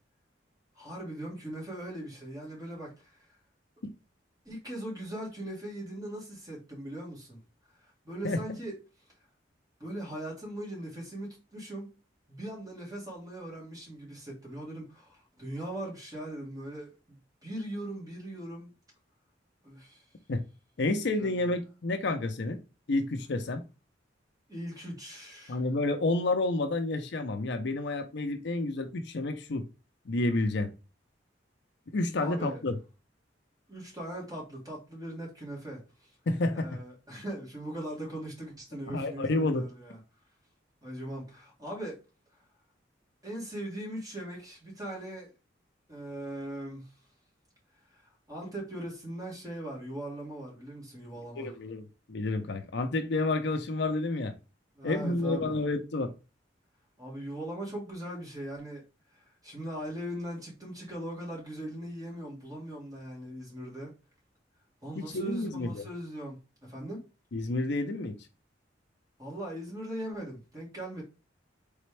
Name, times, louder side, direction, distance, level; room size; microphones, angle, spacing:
voice 1, 0.7-3.4 4.4-7.4 7.8-8.8 9.8-11.9 12.3-18.7 19.6-20.0 21.2-21.5 24.5-25.6 32.2-32.6 33.7-35.8 36.5-40.0 40.8-42.0 43.2-45.3 45.9-47.0 47.9-51.5 54.8-55.5 57.0-58.8 59.1-63.9 64.8-67.0 69.2-71.0, right 1 dB, 20° right, 2.4 m, -40 dB
voice 2, 20.8-22.6 22.9-23.6 25.5-29.7 30.1-30.7 31.9-32.8 36.3-36.8 38.9-39.7 51.4-54.3 54.8-56.1 65.0-65.8 67.3-68.2, left 2 dB, 65° left, 0.6 m, -30 dB
4.1 x 3.6 x 3.3 m
head